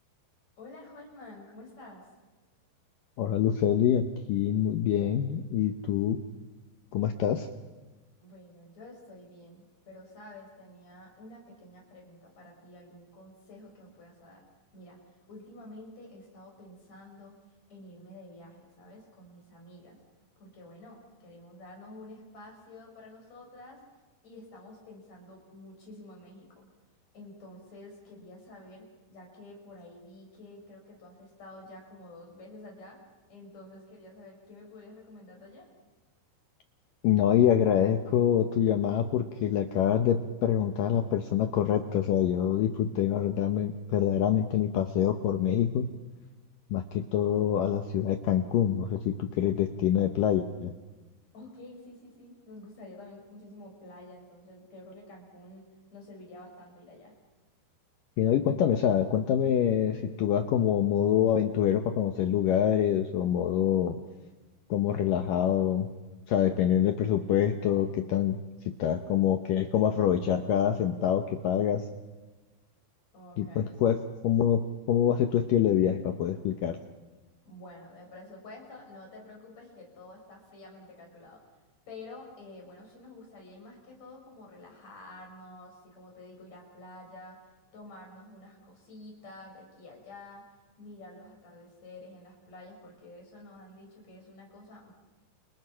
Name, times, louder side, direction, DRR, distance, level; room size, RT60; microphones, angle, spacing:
voice 1, 0.6-2.1 8.2-14.4 14.7-17.3 17.7-20.0 20.4-23.8 24.2-26.6 27.1-33.0 33.3-35.7 51.3-55.6 55.9-57.1 73.1-73.8 77.4-81.4 81.9-87.4 87.7-90.4 90.8-94.9, left 2 dB, 35° left, 0 dB, 7.3 m, -49 dB
voice 2, 3.2-6.2 6.9-7.5 37.0-45.9 46.7-50.7 58.2-64.0 64.7-65.9 66.3-68.4 68.8-71.9 73.4-76.8, left 9 dB, 85° left, 7 dB, 1.9 m, -26 dB
29.5 x 29.5 x 5.8 m, 1.2 s
omnidirectional pair, 5.3 m